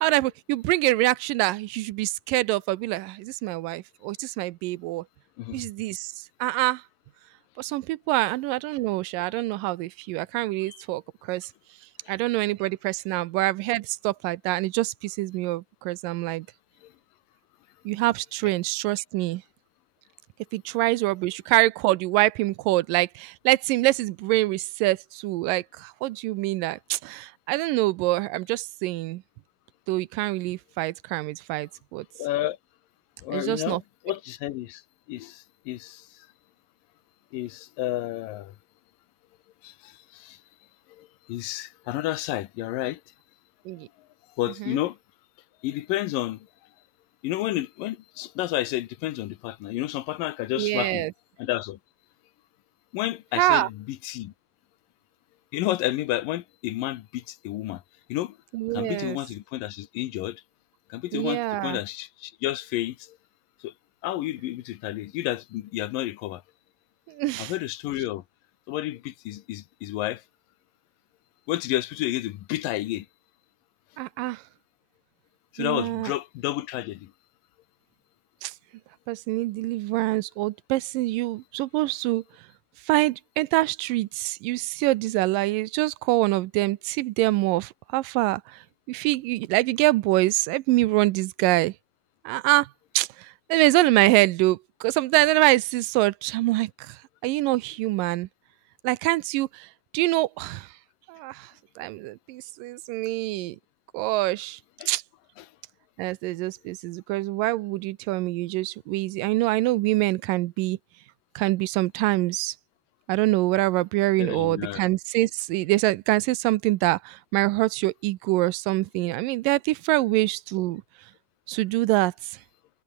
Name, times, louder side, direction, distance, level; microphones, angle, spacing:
voice 1, 0.0-5.0 5.5-6.1 6.4-6.8 7.6-11.5 12.1-16.5 17.9-19.4 20.5-29.2 29.9-32.1 33.3-33.8 43.7-43.9 44.6-44.8 50.6-51.1 53.4-53.7 58.5-59.2 61.1-61.8 67.1-67.5 74.0-74.4 75.6-76.1 78.4-78.5 79.1-82.2 82.9-88.6 88.9-91.7 92.3-92.7 93.0-98.3 98.8-100.7 101.1-103.6 103.9-104.6 104.9-105.0 106.0-110.8 111.4-112.6 113.1-120.8 121.5-122.4, right 18 dB, 90° right, 2.4 m, -25 dB
voice 2, 32.2-32.6 33.2-34.8 35.1-36.3 37.3-38.5 39.6-40.4 40.9-43.0 44.4-45.0 45.6-46.5 47.2-51.1 51.4-51.8 52.9-54.3 55.5-57.8 58.1-58.4 58.7-60.4 60.9-63.2 63.6-63.7 64.0-66.4 67.4-68.2 68.7-70.2 71.5-73.1 75.5-77.1 104.8-104.9 105.4-105.5 114.2-114.9, left 15 dB, 85° left, 2.7 m, -31 dB
omnidirectional pair, 3.9 m